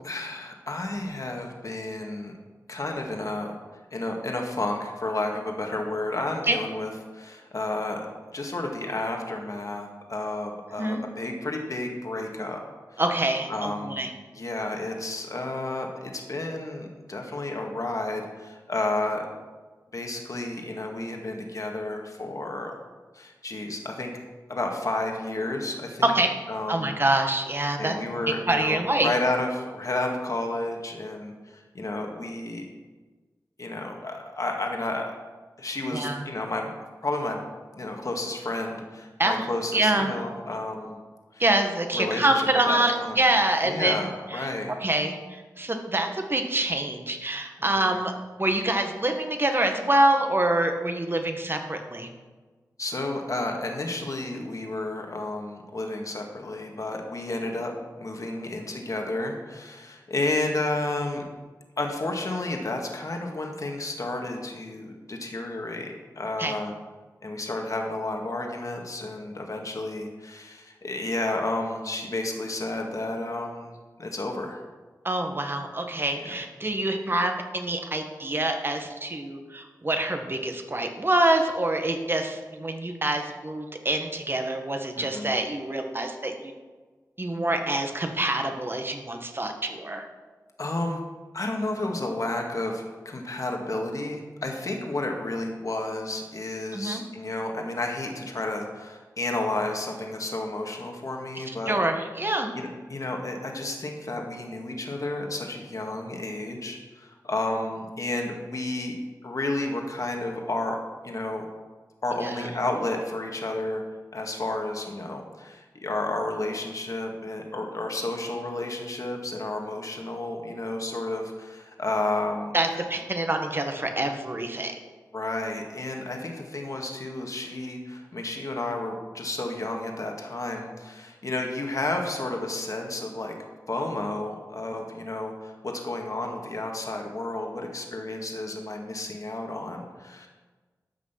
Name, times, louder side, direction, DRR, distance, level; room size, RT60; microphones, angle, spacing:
voice 1, 0.0-2.3 2.7-3.5 3.9-8.1 8.3-12.6 12.9-13.0 13.5-14.0 14.3-19.3 19.9-22.8 23.1-24.1 24.5-26.1 26.5-26.9 27.8-32.7 33.6-35.1 35.6-36.7 37.0-37.4 37.8-41.0 41.3-41.4 41.9-43.2 43.6-44.7 47.6-48.0 52.8-61.3 61.8-66.7 67.2-73.7 74.0-74.6 76.2-76.3 85.0-85.3 90.6-91.0 91.3-101.8 102.5-109.0 109.2-110.8 111.0-111.5 112.0-113.8 114.1-122.8 125.1-133.3 133.7-140.3, left 2 dB, 55° left, 2 dB, 2.0 m, -31 dB
voice 2, 13.0-14.1 26.0-26.3 26.7-27.9 28.5-29.1 35.9-36.2 39.2-39.4 39.7-40.1 41.4-44.5 44.8-48.1 48.4-52.1 66.4-66.5 75.0-86.5 87.2-90.1 96.7-97.0 101.3-102.5 112.1-112.5 122.5-124.7, right 1 dB, 35° right, 4 dB, 1.6 m, -26 dB
13.5 x 6.1 x 5.9 m, 1.3 s
cardioid pair, 55°, 7 cm